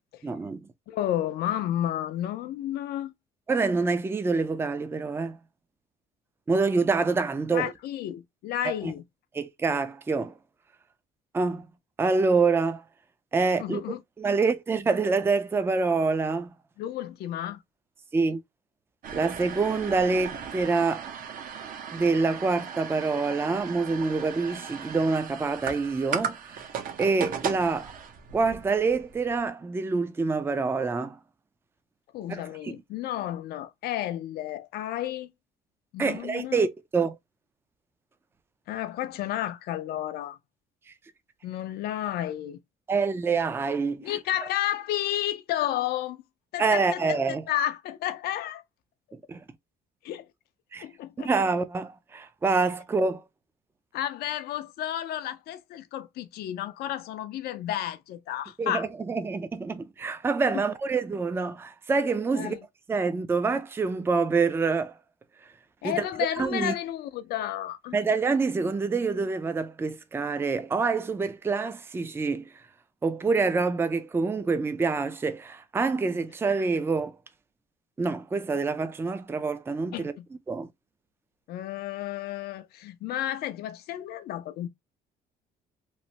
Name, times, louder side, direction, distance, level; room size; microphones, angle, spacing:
voice 1, 0.2-0.7 3.5-5.4 6.5-7.7 8.8-8.9 9.3-10.3 11.3-11.7 12.0-12.8 13.3-16.5 18.1-18.4 19.1-21.1 21.9-26.6 27.0-27.9 28.3-31.2 32.3-32.8 36.0-37.2 42.9-44.1 46.6-47.4 49.1-49.4 50.7-50.8 51.2-53.2 58.6-62.6 62.9-64.9 65.8-66.0 66.4-66.8 67.9-72.6 73.0-77.2 78.0-80.1 80.5-80.7, right 4 dB, 15° right, 0.4 m, -26 dB
voice 2, 0.9-3.1 7.5-9.0 13.6-14.0 16.8-17.6 32.1-35.3 35.9-36.6 38.7-40.4 41.4-42.6 44.0-46.2 46.5-47.2 47.5-48.6 50.0-50.3 50.8-51.3 53.9-58.9 60.5-60.6 62.3-62.6 65.8-68.0 79.9-80.2 81.5-84.7, left 12 dB, 70° left, 0.4 m, -32 dB
sound 1, 19.0-29.4, right 7 dB, 55° right, 0.7 m, -37 dB
3.1 x 2.0 x 2.7 m
cardioid pair, 110°, 17 cm